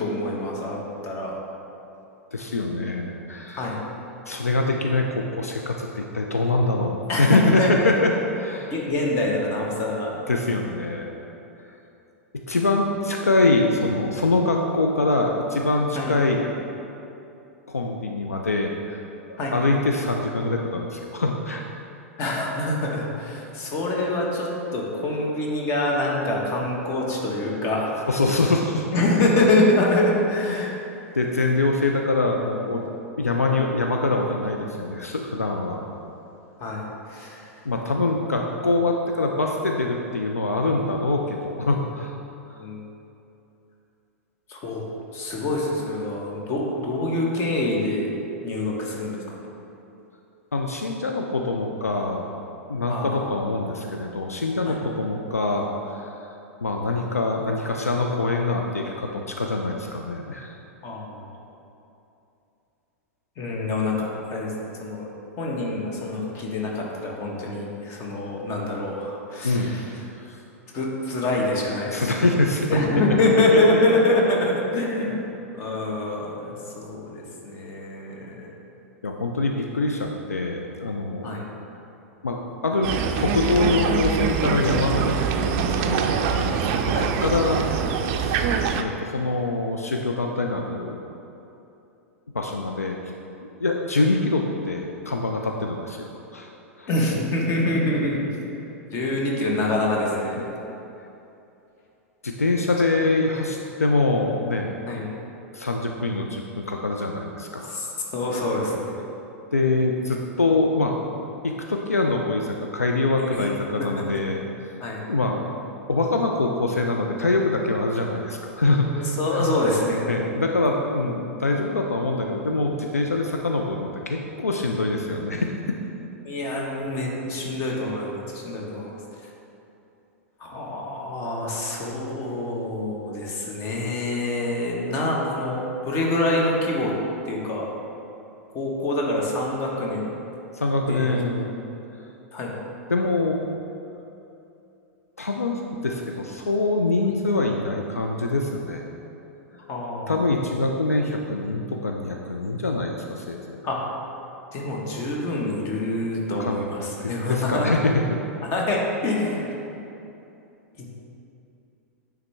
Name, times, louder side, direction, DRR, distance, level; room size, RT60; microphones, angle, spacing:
voice 1, 0.0-1.4 3.5-3.8 7.1-7.9 8.7-10.2 16.0-16.2 19.4-19.5 22.2-28.0 28.9-30.8 36.6-37.5 42.5-42.9 44.5-44.9 45.1-48.1 48.4-49.5 52.9-53.3 54.7-54.8 60.8-61.2 63.4-65.1 65.4-70.0 70.7-72.2 72.7-75.2 75.5-78.5 81.2-81.4 86.9-87.1 96.9-98.2 98.9-100.4 104.9-105.1 107.6-107.9 108.1-108.9 113.2-113.5 113.8-114.0 114.8-115.0 118.8-120.1 126.2-129.0 130.4-136.9 137.2-137.7 138.5-140.1 140.9-141.1 142.3-142.5 149.7-150.2 153.6-153.8 154.5-157.7 158.4-159.6 160.8-160.9, left 2 dB, 35° left, -1 dB, 1.1 m, -25 dB
voice 2, 2.3-3.7 4.3-8.1 8.4-8.7 10.3-11.3 12.5-16.4 17.7-19.0 19.5-21.6 28.1-28.9 31.1-32.8 33.2-35.8 37.6-42.1 42.5-42.6 50.5-52.3 52.7-56.3 56.6-60.6 69.4-69.7 70.2-70.4 71.9-72.8 73.5-73.8 79.0-81.3 82.2-82.9 83.2-88.4 88.8-91.0 92.3-93.0 93.6-96.5 96.8-96.9 102.2-104.9 105.5-107.9 109.5-110.9 111.4-114.7 115.1-115.5 115.9-119.5 120.1-125.8 140.5-141.5 142.9-143.4 145.2-148.8 150.1-153.6 156.4-156.7 157.0-158.2, left 2 dB, 85° left, 2 dB, 0.4 m, -24 dB
sound 1, 82.8-88.8, right 6 dB, 45° right, 0.4 m, -24 dB
9.2 x 3.4 x 3.3 m, 2.8 s
figure-of-eight pair, 95°, 8 cm